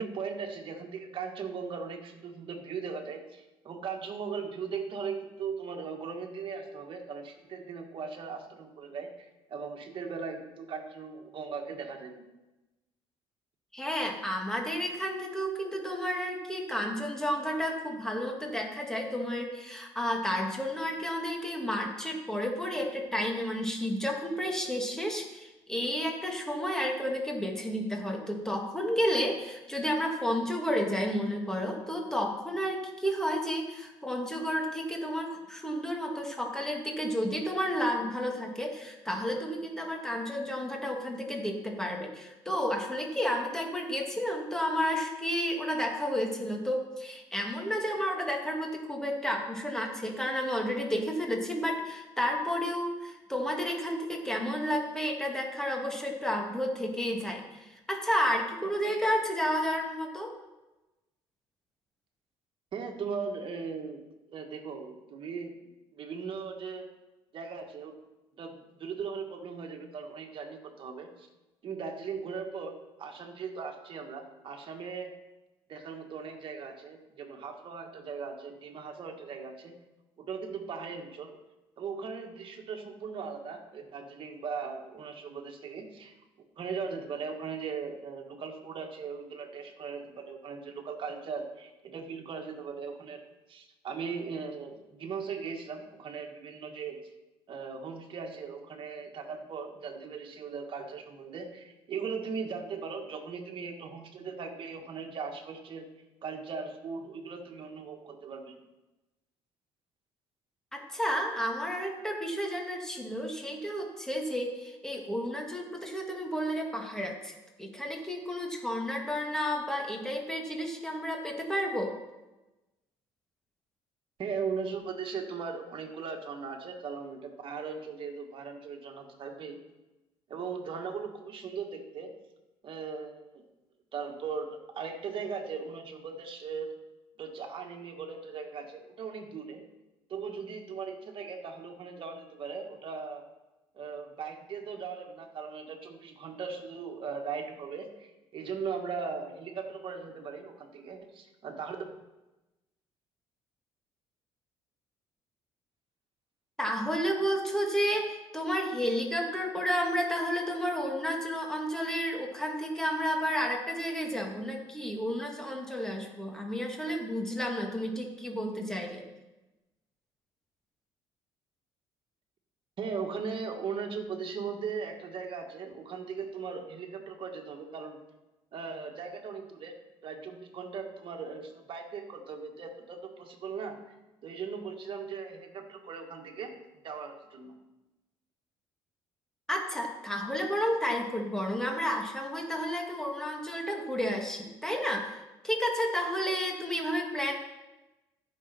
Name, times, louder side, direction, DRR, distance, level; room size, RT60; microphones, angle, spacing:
voice 1, 0.0-12.2 62.7-65.5 65.9-66.9 67.3-67.9 68.4-68.5 68.8-71.3 71.6-75.1 75.7-79.7 80.2-81.4 81.8-86.1 86.6-93.2 93.5-97.0 97.5-105.9 106.2-108.5 124.2-129.6 130.3-132.1 132.6-133.4 133.9-136.7 137.2-139.6 140.1-143.2 143.7-151.8 172.8-178.0 178.5-179.7 180.0-183.8 184.2-186.5 186.8-187.6, right 5 dB, 55° right, 3 dB, 1.9 m, -38 dB
voice 2, 13.7-60.3 110.7-117.3 117.6-121.9 156.6-158.1 158.3-169.0 189.5-197.3, equal, 5° left, 0 dB, 2.3 m, -31 dB
14.5 x 6.7 x 4.4 m, 1.0 s
supercardioid pair, 75°, 10 cm